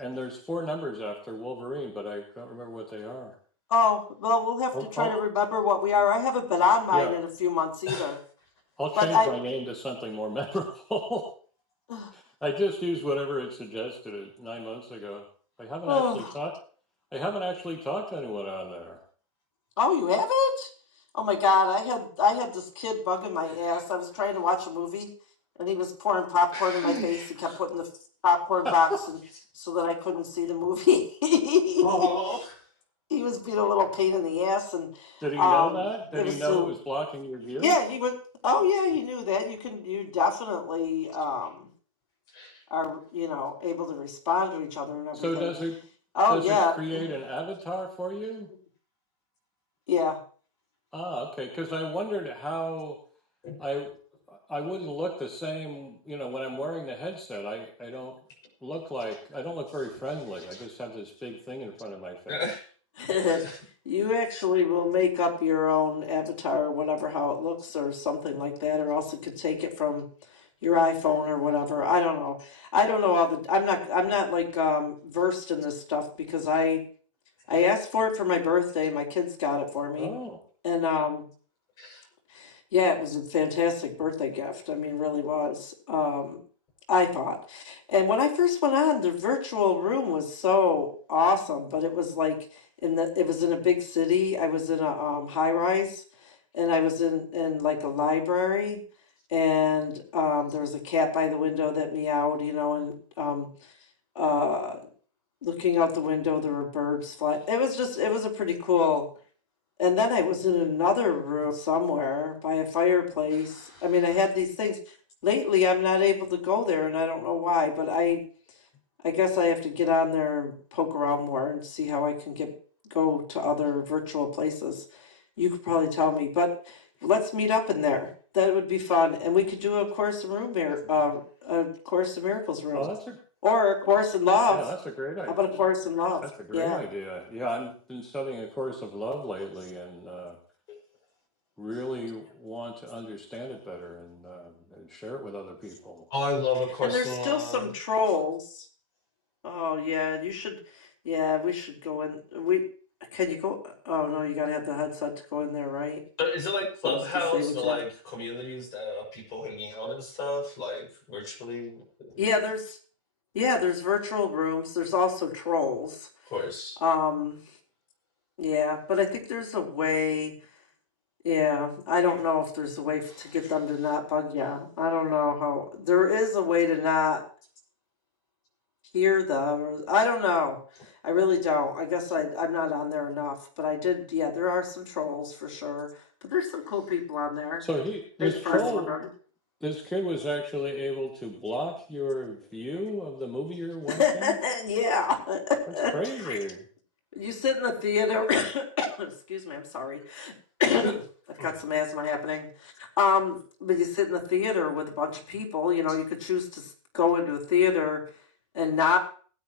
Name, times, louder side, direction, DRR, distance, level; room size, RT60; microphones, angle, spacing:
voice 1, 0.0-3.3 4.7-5.1 6.9-7.1 8.8-11.2 12.1-15.2 15.6-16.5 17.1-19.0 28.6-28.7 35.2-37.7 45.1-45.7 46.3-48.5 50.9-53.0 53.6-54.0 54.3-58.2 58.6-62.4 80.0-80.4 132.7-133.2 134.5-135.3 136.2-140.4 141.6-146.0 187.6-188.9 189.6-194.4 195.9-196.6, equal, ahead, -1 dB, 1.2 m, -33 dB
voice 2, 3.7-8.2 9.0-9.3 11.9-12.1 15.9-16.3 19.8-20.7 21.1-25.1 25.6-27.9 28.2-29.2 29.6-32.0 33.1-35.8 36.1-36.7 37.6-38.1 38.4-41.7 42.7-45.5 46.1-47.2 49.9-50.2 63.0-63.4 63.9-70.0 70.6-76.8 77.5-80.1 80.6-81.2 82.3-86.4 86.9-92.4 92.8-96.0 96.5-98.8 99.3-103.5 104.1-104.8 105.4-109.0 109.8-114.8 115.2-118.2 119.0-122.5 122.9-124.8 125.4-128.1 128.3-132.9 133.4-134.6 135.3-136.2 136.5-136.8 146.8-148.6 149.4-150.6 151.0-152.6 153.1-156.0 156.8-157.0 157.3-157.8 162.2-162.8 163.3-166.0 166.8-167.4 168.4-170.3 171.2-177.2 178.9-180.6 181.0-185.9 186.2-187.7 188.2-189.1 193.9-195.9 196.2-196.4 197.2-200.3 200.6-201.0 201.4-202.7 203.0-206.7 206.9-208.0 208.5-209.0, left 6 dB, 70° left, -2 dB, 4.1 m, -26 dB
voice 3, 7.9-8.2 23.6-23.8 26.5-27.6 31.8-32.5 42.3-42.6 53.4-53.5 60.5-60.6 62.3-62.6 63.4-63.6 68.3-68.4 81.8-82.0 113.3-113.8 130.8-130.9 140.7-140.8 146.1-147.7 156.2-161.8 166.3-166.8 200.2-200.3 200.7-200.9 201.4-201.5, left 3 dB, 20° left, -2 dB, 6.3 m, -32 dB
20.0 x 10.5 x 3.1 m, 0.42 s
supercardioid pair, 175°, 17 cm